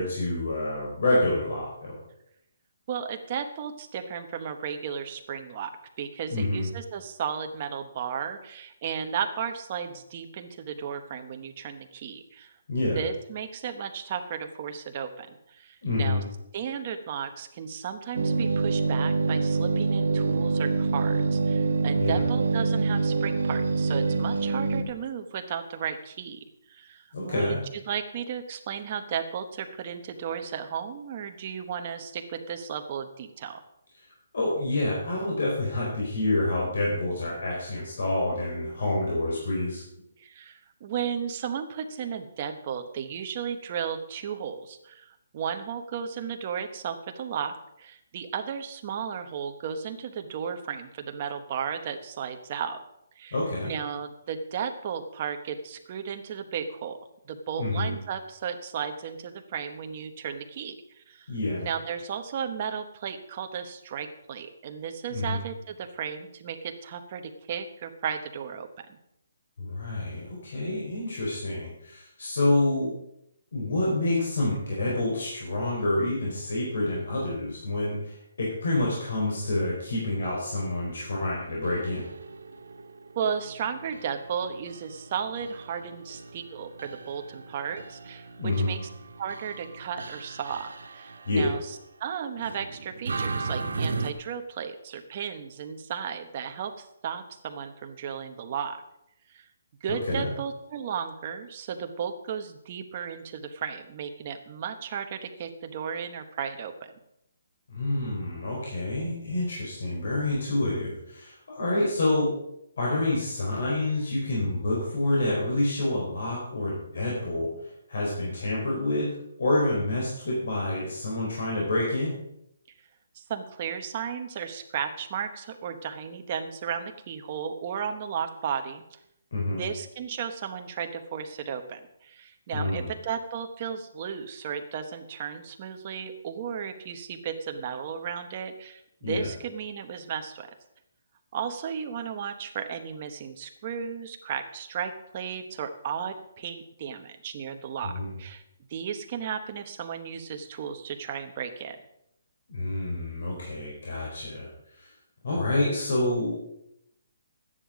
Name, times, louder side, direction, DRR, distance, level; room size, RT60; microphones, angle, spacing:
voice 1, 0.0-2.0 6.3-6.7 12.7-13.0 15.8-16.2 22.0-22.2 27.1-27.6 34.3-39.8 53.3-53.7 57.6-57.9 61.3-61.6 65.1-65.4 69.6-72.9 73.5-82.1 88.4-88.7 91.3-91.5 99.9-100.3 107.7-112.3 112.8-117.6 117.9-122.2 129.3-129.6 132.5-132.9 139.0-139.3 147.8-148.1 152.5-154.5 154.8-154.9 155.2-156.4, left 2 dB, 60° left, -4 dB, 4.5 m, -28 dB
voice 2, 2.9-5.7 6.0-12.5 12.8-16.2 16.5-33.6 40.2-52.8 53.2-53.4 53.6-57.0 57.2-61.3 61.6-68.7 83.1-88.8 89.2-98.8 99.3-99.4 99.8-106.7 123.1-129.0 129.5-140.5 141.3-147.9 148.2-148.4 148.7-151.8, right 7 dB, 25° right, 6 dB, 1.0 m, -34 dB
sound 1, 18.1-24.8, right 3 dB, 65° right, 1.3 m, -25 dB
sound 2, 79.3-91.7 92.3-94.1, right 4 dB, 90° right, 1.6 m, -39 dB
13.0 x 9.9 x 5.1 m, 0.79 s
hypercardioid pair, 175°, 0 cm